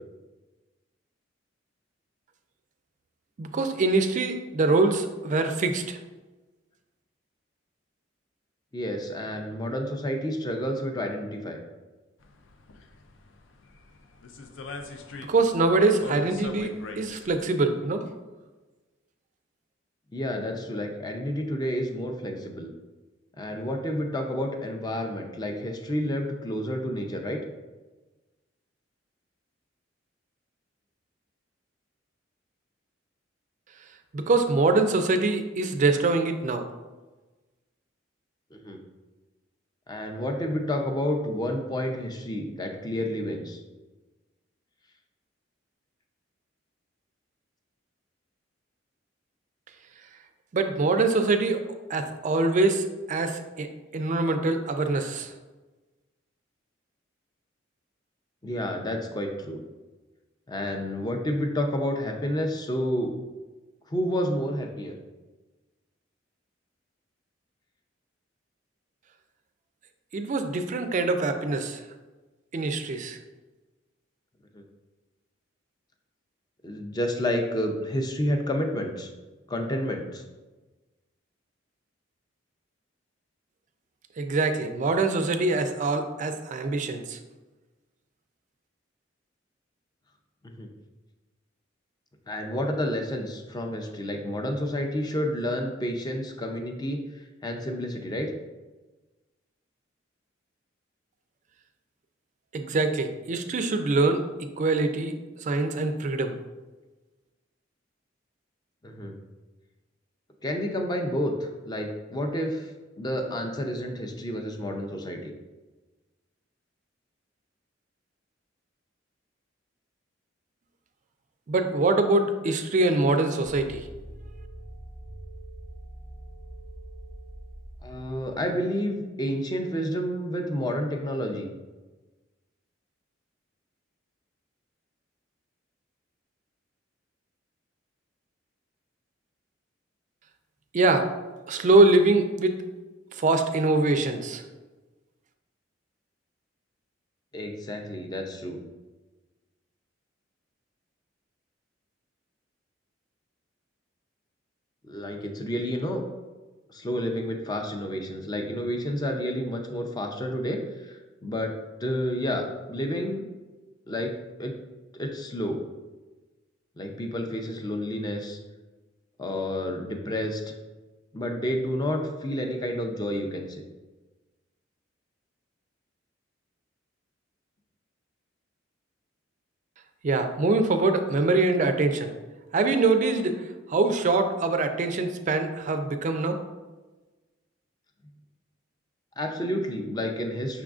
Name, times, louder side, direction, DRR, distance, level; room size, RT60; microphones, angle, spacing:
voice 1, 3.4-6.0 15.3-18.1 34.1-36.6 50.5-51.6 51.9-55.3 70.1-71.8 72.5-73.2 84.2-87.2 102.5-105.1 105.4-106.4 121.5-123.9 140.7-141.1 141.5-142.6 143.1-144.4 180.0-182.1 182.5-186.4, right 3 dB, 40° right, 7 dB, 0.4 m, -24 dB
voice 2, 8.7-11.6 20.1-22.7 23.4-27.4 38.5-38.8 39.9-43.6 58.4-59.6 60.5-63.1 63.9-65.0 74.5-74.6 76.6-79.1 79.5-80.2 90.4-90.7 92.3-97.0 97.4-98.3 108.8-109.1 110.4-112.7 113.0-115.3 127.8-131.5 147.3-148.6 154.9-156.0 156.7-161.5 161.8-163.3 163.9-164.1 164.4-164.5 164.9-165.6 166.8-168.4 169.2-170.4 171.1-173.6 189.2-190.6, equal, 20° left, 3 dB, 0.5 m, -30 dB
sound 1, 12.2-17.4, left 3 dB, 85° left, 0.4 m, -42 dB
sound 2, 123.4-128.4, right 1 dB, 50° left, 0.9 m, -43 dB
5.9 x 3.6 x 2.4 m, 1.2 s
head